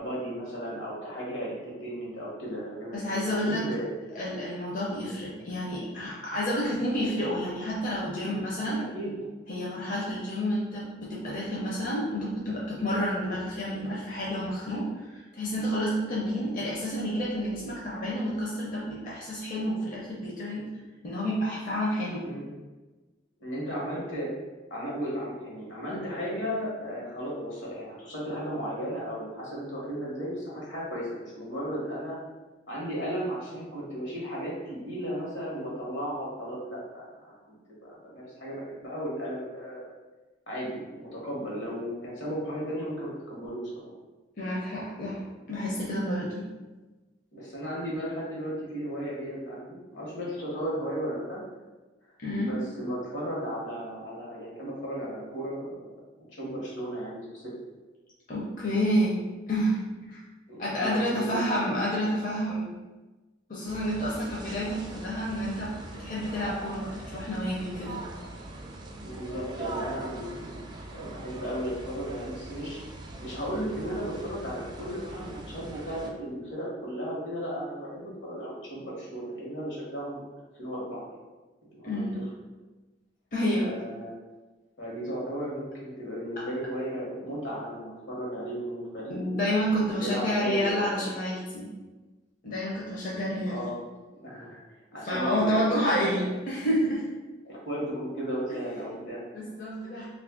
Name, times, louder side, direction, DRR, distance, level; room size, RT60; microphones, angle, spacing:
voice 1, 0.0-4.0 5.0-5.2 8.2-8.4 8.8-9.1 22.2-22.5 23.4-24.3 24.7-32.2 32.7-37.6 37.8-39.9 40.5-43.9 47.3-51.4 52.4-55.8 56.3-57.5 60.5-61.8 69.0-70.6 70.9-72.8 73.2-80.2 80.6-81.1 81.7-82.2 83.6-84.2 84.8-89.4 90.0-90.9 93.5-93.8 94.1-94.6 94.9-96.4 97.4-99.2, equal, 80° left, -4 dB, 1.1 m, -35 dB
voice 2, 2.9-3.7 4.1-8.8 9.5-20.7 21.0-22.2 44.4-45.2 45.5-46.5 52.2-52.5 58.3-59.2 59.5-59.8 60.1-60.2 60.6-62.7 63.5-68.0 81.8-82.2 83.3-83.7 89.1-91.7 92.4-93.6 95.1-97.0 99.3-100.0, equal, 45° left, -6 dB, 0.6 m, -29 dB
sound 1, 63.7-76.1, right 2 dB, 25° right, 0.4 m, -41 dB
2.6 x 2.4 x 3.6 m, 1.2 s
head